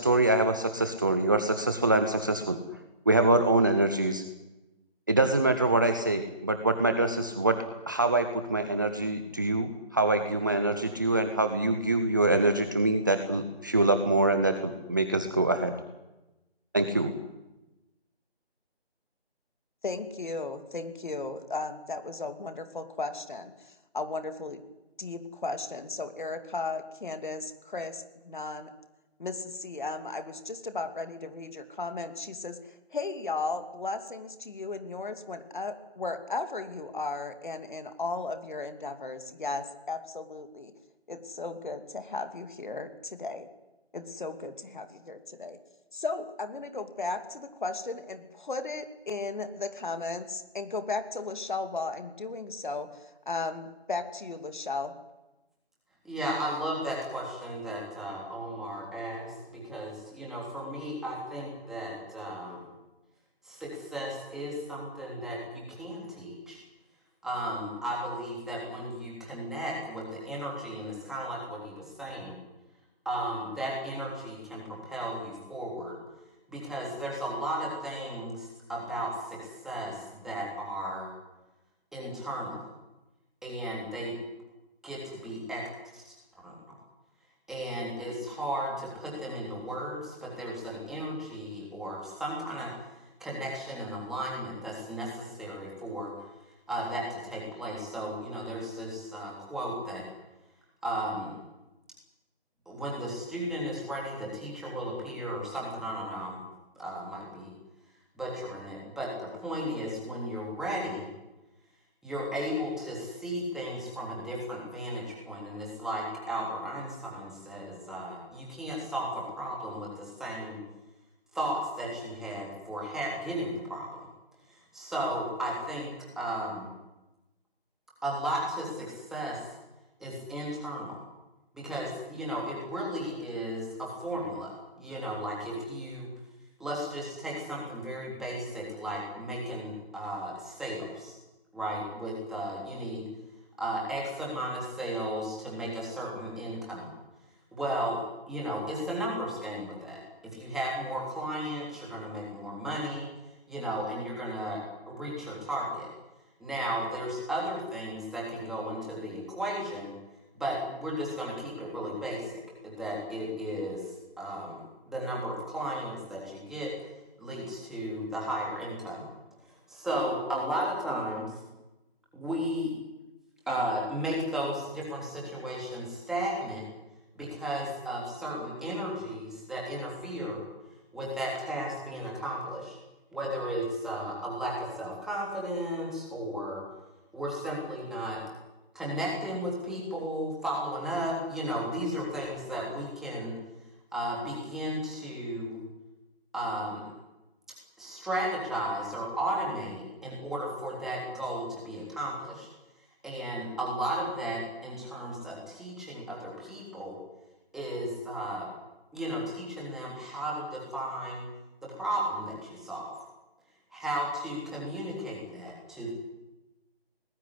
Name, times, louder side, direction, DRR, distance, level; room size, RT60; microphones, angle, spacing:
voice 1, 0.0-2.6 3.1-4.2 5.1-7.6 7.9-15.7 16.7-17.1, right 2 dB, 20° right, 8 dB, 0.9 m, -25 dB
voice 2, 19.8-24.6 25.0-28.7 29.2-40.7 41.1-43.5 43.9-45.6 45.9-55.0, left 3 dB, 50° left, 8 dB, 2.7 m, -35 dB
voice 3, 56.0-62.6 63.4-66.6 67.2-72.3 73.0-75.9 76.5-81.1 81.9-82.6 83.4-84.1 84.8-85.6 85.9-86.1 86.4-86.7 87.5-92.7 93.2-96.1 96.7-100.0 100.8-101.3 102.6-106.4 106.8-107.5 108.2-111.0 112.0-120.6 121.3-124.0 124.7-125.9 126.1-126.7 128.0-129.4 130.0-131.0 131.5-134.5 134.8-136.1 136.6-141.2 141.5-143.0 143.6-146.9 147.5-148.0 148.3-150.0 150.3-153.1 153.5-154.6 154.9-155.9 156.4-159.9 160.4-163.8 164.2-164.6 164.9-166.7 167.2-169.1 169.7-171.3 172.1-172.7 173.5-176.6 177.1-180.4 180.9-182.8 183.1-186.6 187.1-188.2 188.7-193.3 193.9-195.6 196.3-196.8 197.8-202.5 203.0-207.0 207.5-208.5 208.9-211.3 211.6-212.9 213.7-215.9, equal, ahead, -4 dB, 3.4 m, -34 dB
24.5 x 20.0 x 9.8 m, 1.0 s
figure-of-eight pair, 165°, 32 cm